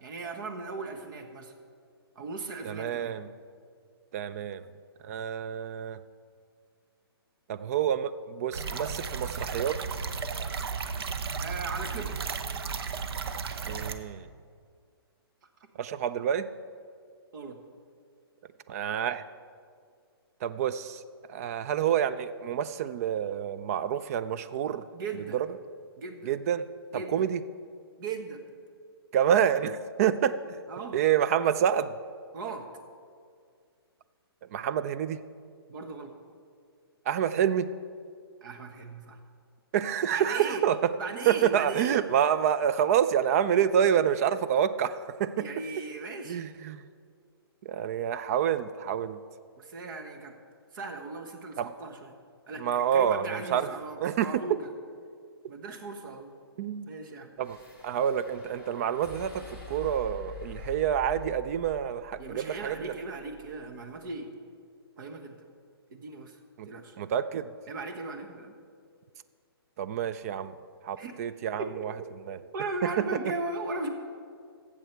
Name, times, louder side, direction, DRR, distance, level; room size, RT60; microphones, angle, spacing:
voice 1, 0.0-1.5 2.1-3.2 11.4-12.2 17.3-17.6 24.9-25.4 26.0-26.3 26.9-27.3 28.0-28.4 30.7-31.0 32.3-32.7 35.7-36.1 38.4-39.2 40.1-40.6 41.0-42.0 45.4-46.4 49.6-50.4 50.7-52.1 52.5-54.7 55.5-56.3 56.9-57.3 62.2-64.3 65.0-65.4 65.9-67.0 67.7-68.5 71.0-71.2 71.6-71.8 72.5-73.9, right 3 dB, 50° right, 5 dB, 1.3 m, -38 dB
voice 2, 2.6-3.3 4.1-4.6 5.0-6.0 7.5-9.8 13.6-14.3 15.8-16.5 18.7-19.2 20.4-21.0 21.3-24.8 25.3-25.5 26.3-26.7 26.9-27.4 29.1-30.6 30.9-32.0 34.5-35.2 37.1-37.7 39.7-40.9 41.3-45.5 46.3-46.8 47.6-49.2 51.6-51.7 52.6-53.7 54.0-54.4 56.6-56.9 57.4-57.6 57.8-62.9 66.6-66.7 67.0-67.5 69.8-70.6 70.8-71.9 72.3-72.4 73.0-73.1, right 9 dB, 35° right, 14 dB, 0.4 m, -28 dB
sound 1, 8.5-13.9, right 5 dB, 70° right, 0.7 m, -34 dB
sound 2, 57.4-63.8, left 4 dB, 10° right, 1.5 m, -46 dB
14.5 x 7.3 x 4.5 m, 2.1 s
hypercardioid pair, 150°, 13 cm